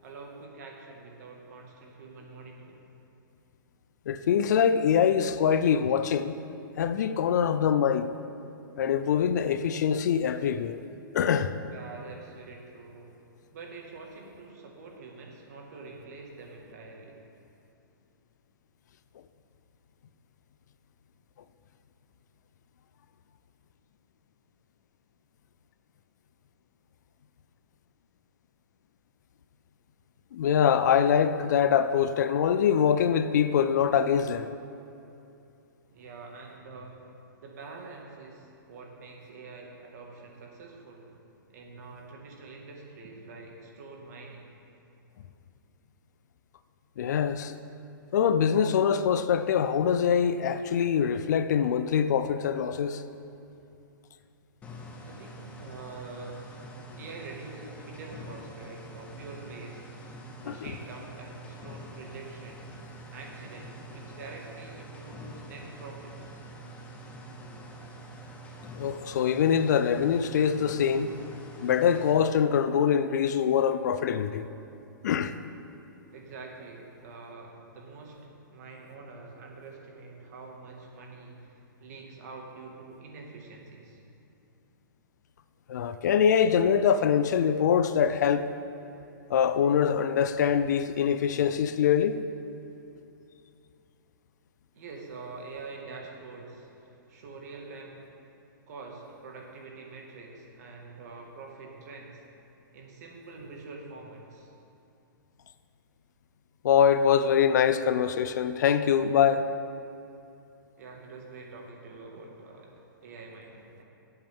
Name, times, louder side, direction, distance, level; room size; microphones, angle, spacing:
voice 1, 0.0-2.8 11.7-13.1 13.5-17.2 35.9-37.1 37.4-41.2 41.5-44.5 55.0-56.5 57.0-60.1 60.4-62.6 63.1-66.1 75.9-84.0 94.7-98.1 98.7-102.2 102.7-104.5 110.8-113.8, right 3 dB, 50° right, 1.9 m, -45 dB
voice 2, 4.1-6.4 6.8-8.1 8.8-10.8 11.1-11.5 30.3-34.5 47.0-47.5 48.1-53.0 60.5-60.7 68.8-71.1 71.6-74.5 75.0-75.3 85.7-88.5 89.3-92.2 106.6-109.5, left 8 dB, 55° left, 0.5 m, -24 dB
sound 1, 54.6-72.1, right 1 dB, 10° left, 0.8 m, -45 dB
16.0 x 7.9 x 3.7 m
hypercardioid pair, 160°, 11 cm